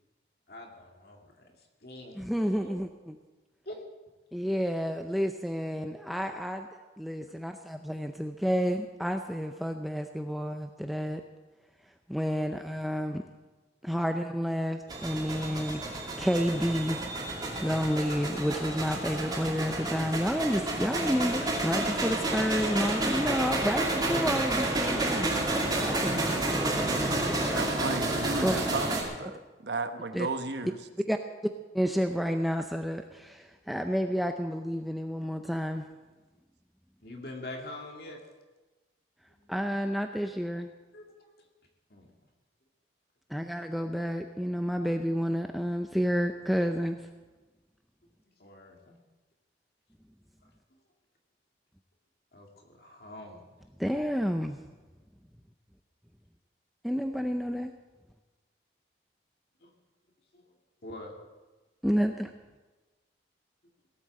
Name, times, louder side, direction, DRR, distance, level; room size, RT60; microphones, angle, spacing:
voice 1, 0.5-1.5 1.8-2.2 2.5-2.8 3.7-3.8 37.0-38.2 39.3-39.5 40.9-41.0 41.4-41.5 41.9-42.1 48.4-49.0 50.4-50.5 52.3-53.4 59.6-59.7 60.3-60.5 60.8-61.1, left 1 dB, 55° left, 1 dB, 2.4 m, -44 dB
voice 2, 2.2-3.2 4.3-11.2 12.1-13.2 13.8-17.0 17.6-27.6 28.4-28.7 30.1-30.3 30.6-30.7 31.1-31.2 31.7-35.9 39.5-40.7 43.3-47.0 53.8-54.6 56.8-57.7 61.8-62.3, equal, ahead, 5 dB, 0.5 m, -30 dB
sound 1, 14.9-29.0, right 2 dB, 20° right, 2.6 m, -30 dB
voice 3, 27.5-30.9, right 3 dB, 70° right, 9 dB, 1.0 m, -34 dB
17.5 x 8.4 x 7.6 m, 1.2 s
head